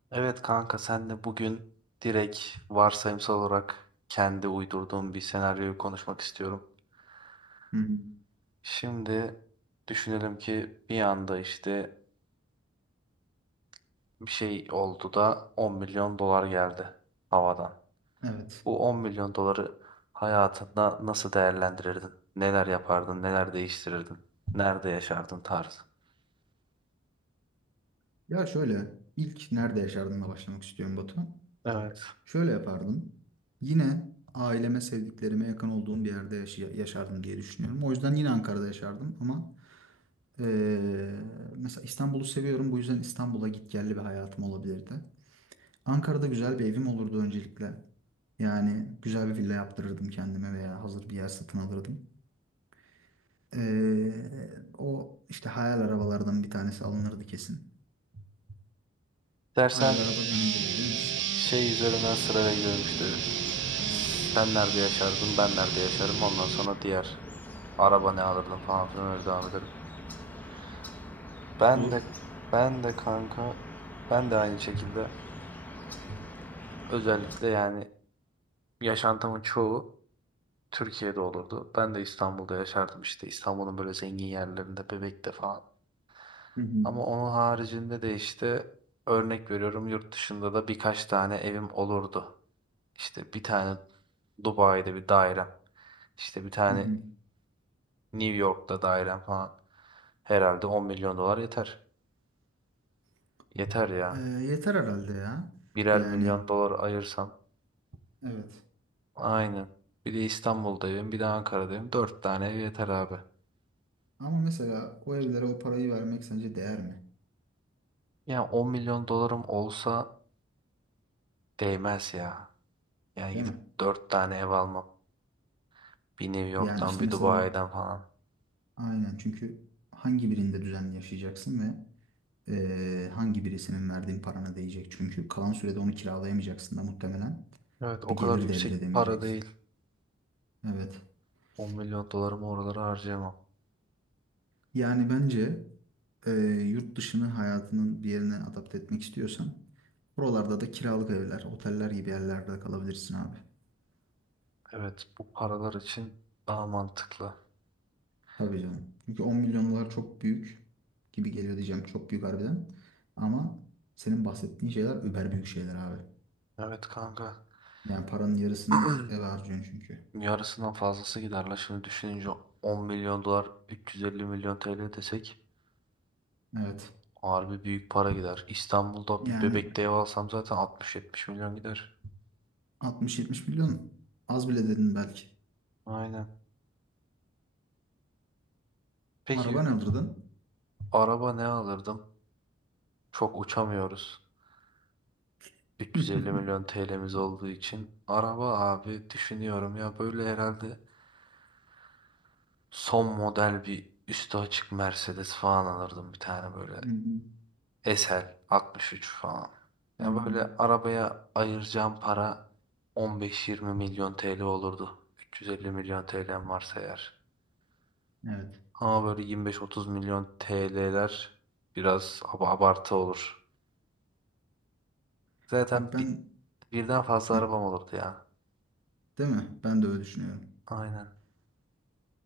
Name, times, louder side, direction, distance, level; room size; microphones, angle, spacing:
voice 1, 0.1-1.6 2.0-3.8 4.1-6.6 7.1-7.7 8.6-9.3 9.9-11.9 14.2-16.9 17.3-17.7 18.7-24.0 24.5-25.8 31.6-32.1 59.6-60.0 61.3-63.2 63.9-67.2 67.8-69.7 70.5-70.8 71.6-72.0 72.5-73.5 74.1-75.1 76.9-77.9 78.8-79.8 80.7-85.6 86.1-86.6 86.8-88.6 89.1-92.3 93.0-93.8 94.4-95.5 95.8-96.9 98.1-99.5 99.9-100.0 100.3-101.8 103.6-104.2 105.7-107.3 109.2-109.7 110.1-113.2 118.3-120.1 121.6-122.5 123.2-123.5 123.8-124.8 125.8-125.9 126.2-128.0 137.8-139.4 141.6-143.3 154.7-154.9 155.3-156.1 156.5-157.3 158.3-158.4 166.6-167.4 167.6-167.9 168.7-169.1 170.1-172.4 172.6-173.5 173.9-175.3 177.2-181.9 185.9-186.3 189.3-189.6 190.9-192.0 193.1-194.2 196.0-200.8 201.8-201.9 202.7-203.8 204.1-206.8 207.8-209.5 210.0-212.4 213.0-215.0 215.3-217.1 218.7-221.3 221.8-223.4 225.5-225.9 226.7-228.2 230.7-231.1, right 3 dB, 25° right, 0.5 m, -30 dB
voice 2, 7.7-8.1 18.2-18.6 24.5-24.6 28.3-28.9 29.2-31.4 32.3-33.1 33.6-39.9 40.4-45.0 45.9-47.8 48.4-52.0 53.5-57.6 58.2-58.3 59.7-61.1 71.7-71.9 74.7-74.8 76.1-76.2 86.6-86.9 96.7-97.0 103.7-103.8 104.1-105.5 105.9-106.3 108.2-108.6 114.2-117.0 123.3-123.6 126.6-127.4 128.8-129.6 129.9-131.8 132.5-137.4 138.1-139.2 140.6-141.0 141.6-141.7 144.7-145.7 146.2-149.5 150.2-153.4 158.4-160.5 161.2-162.7 163.2-163.6 164.0-166.0 167.8-170.0 176.5-176.9 179.2-179.6 182.8-183.9 184.3-185.2 189.3-190.2 190.8-190.9 195.4-195.5 195.9-196.4 206.8-207.3 210.0-210.5 213.8-213.9 218.2-218.5 225.7-226.2 227.3-227.4 229.2-230.5, right 2 dB, 90° right, 1.0 m, -31 dB
sound 1, 59.8-66.7, right 9 dB, 60° right, 0.7 m, -31 dB
sound 2, 61.9-77.4, left 1 dB, 10° left, 1.1 m, -43 dB
14.5 x 10.5 x 3.6 m
head